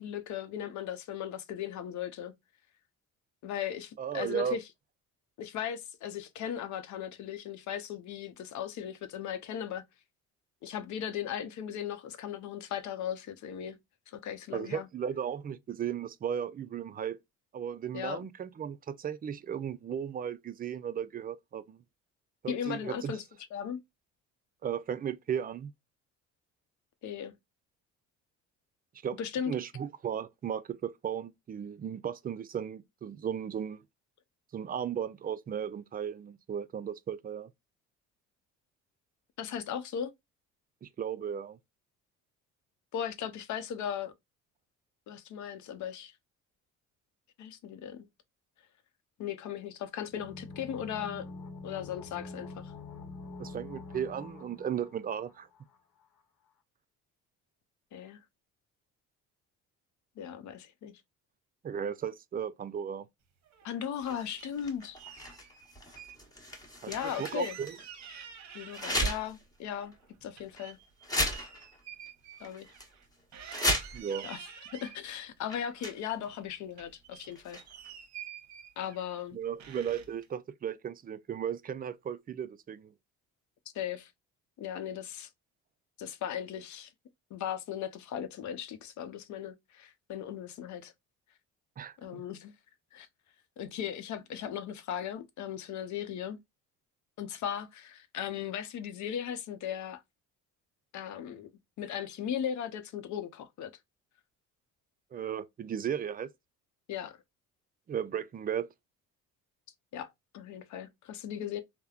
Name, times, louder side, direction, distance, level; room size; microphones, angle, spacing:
voice 1, 0.0-2.3 3.4-4.6 5.4-9.8 10.6-13.8 14.1-14.9 17.9-18.2 22.5-23.2 23.5-23.8 27.0-27.3 29.2-29.5 39.4-40.1 42.9-44.1 45.1-46.1 47.4-48.0 49.2-51.3 51.6-52.7 57.9-58.2 60.2-61.0 63.6-65.0 66.9-67.6 68.5-69.9 70.2-70.8 72.4-72.7 74.2-74.5 74.7-77.6 78.8-79.4 83.7-84.1 84.6-85.3 86.0-86.9 87.3-90.9 92.0-92.5 92.9-93.1 93.6-96.4 97.2-100.0 100.9-101.5 101.8-103.7 106.9-107.2 109.9-111.6, left 9 dB, 60° left, 0.7 m, -37 dB
voice 2, 4.0-4.6 14.5-17.2 17.5-21.8 22.4-23.2 24.6-25.7 29.0-29.2 29.5-33.8 34.5-37.5 40.8-41.6 53.4-55.5 61.6-63.1 66.8-67.8 73.9-74.3 79.3-82.9 91.8-92.2 105.1-106.3 107.9-108.7, right 8 dB, 30° right, 0.4 m, -35 dB
sound 1, 50.1-55.8 56.0-56.1, left 3 dB, 90° left, 0.9 m, -45 dB
sound 2, 63.4-64.5 64.9-66.2 66.5-66.6 66.9-69.3 69.6-73.1 73.3-75.0 75.6-76.4 76.7-79.2 79.6-80.3, right 8 dB, 60° right, 0.9 m, -48 dB
sound 3, 64.0-67.9 68.7-69.4 69.8-69.9 70.6-70.7 71.0-71.8 72.1-72.2 72.4-72.9 73.3-74.2 75.1-75.2 75.5-76.3 77.3-77.9, equal, 10° left, 1.2 m, -35 dB
3.3 x 2.1 x 2.3 m
supercardioid pair, 85°, 32 cm